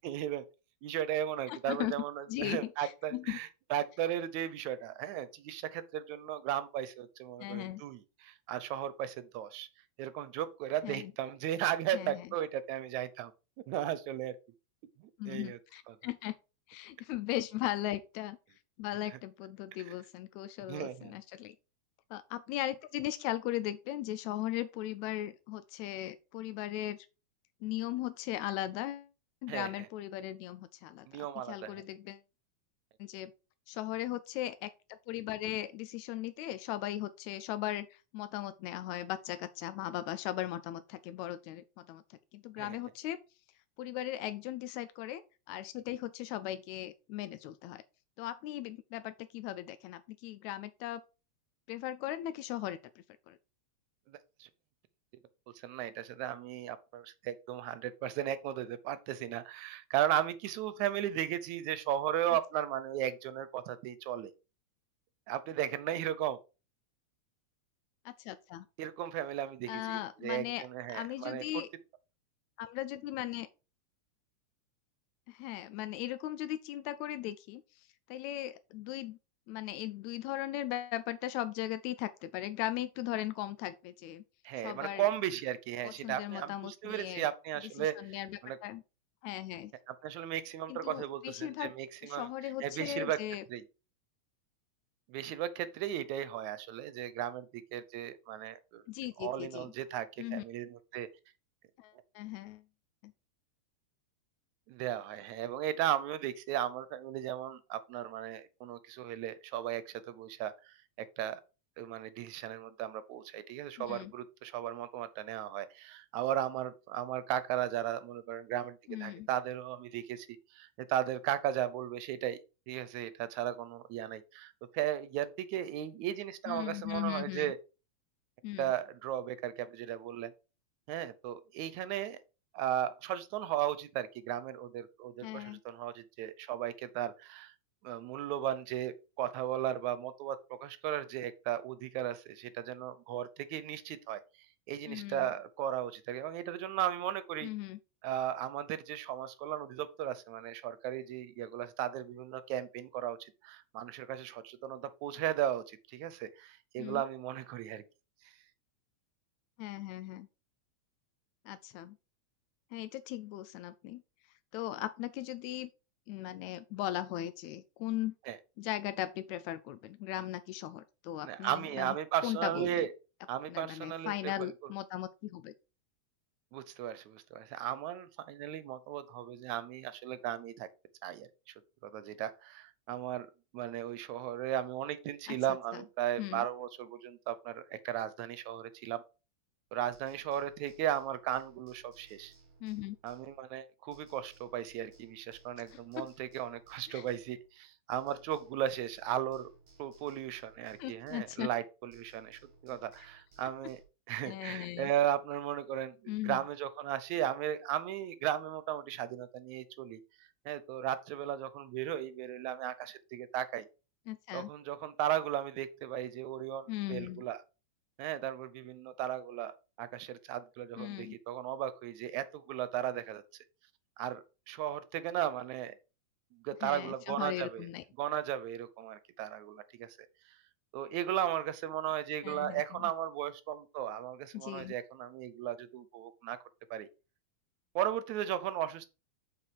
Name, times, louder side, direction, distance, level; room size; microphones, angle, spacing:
voice 1, 0.0-0.4 0.8-9.7 10.0-13.3 13.7-14.4 15.0-15.6 15.9-16.0 19.9-20.0 20.7-21.2 29.5-29.7 31.1-31.7 42.6-42.8 54.1-54.5 55.6-64.3 65.3-66.4 68.8-71.4 84.5-88.1 88.4-88.6 89.9-92.3 92.6-93.2 93.5-93.6 95.1-98.8 99.2-101.1 104.7-111.4 111.8-120.3 120.5-122.4 122.7-127.6 128.6-130.3 130.9-132.2 132.5-137.5 137.8-144.2 144.7-147.5 148.0-157.8 168.3-168.4 171.2-172.9 173.3-174.5 176.5-180.7 181.0-181.3 181.8-183.3 183.5-189.0 189.7-192.3 193.0-199.5 199.8-203.8 204.1-210.0 210.5-213.7 214.3-217.4 218.0-223.2 224.0-225.8 226.3-227.7 228.0-230.0 230.7-236.4 236.7-236.9 237.8-238.9, right 11 dB, 80° right, 2.1 m, -36 dB
voice 2, 1.5-2.0 2.3-3.4 7.4-7.8 10.8-11.1 11.9-12.3 15.2-16.3 16.7-18.4 18.8-21.6 22.1-27.1 27.6-29.1 29.4-32.2 33.0-33.3 33.7-34.7 35.1-42.0 42.3-43.2 43.8-45.2 45.5-47.8 48.2-51.0 51.7-52.8 53.3-53.4 68.1-68.7 69.7-70.6 70.9-71.7 72.6-73.5 75.3-79.2 79.5-84.2 84.6-85.1 85.8-87.3 87.8-88.8 89.2-89.7 90.7-91.7 92.0-93.4 98.9-99.7 100.2-100.4 101.8-102.6 103.0-103.1 113.8-114.1 118.9-119.3 126.5-127.5 128.4-128.7 135.2-135.6 144.9-145.3 147.4-147.8 156.8-157.0 159.6-160.3 161.5-162.0 162.7-164.0 164.5-165.7 166.1-168.1 168.6-172.0 172.2-172.8 173.5-175.5 185.3-185.4 185.7-185.8 186.2-186.4 192.6-193.0 195.6-196.1 196.9-197.0 200.8-201.5 204.3-204.9 206.1-206.4 214.1-214.5 216.7-217.2 220.8-221.2 226.6-227.8 232.2-232.9 234.3-234.7, left 14 dB, 80° left, 1.8 m, -38 dB
sound 1, 189.9-193.7 193.9-197.6 197.9-201.6 201.9-203.8, right 4 dB, 50° right, 2.8 m, -62 dB
6.5 x 5.7 x 4.6 m
omnidirectional pair, 3.4 m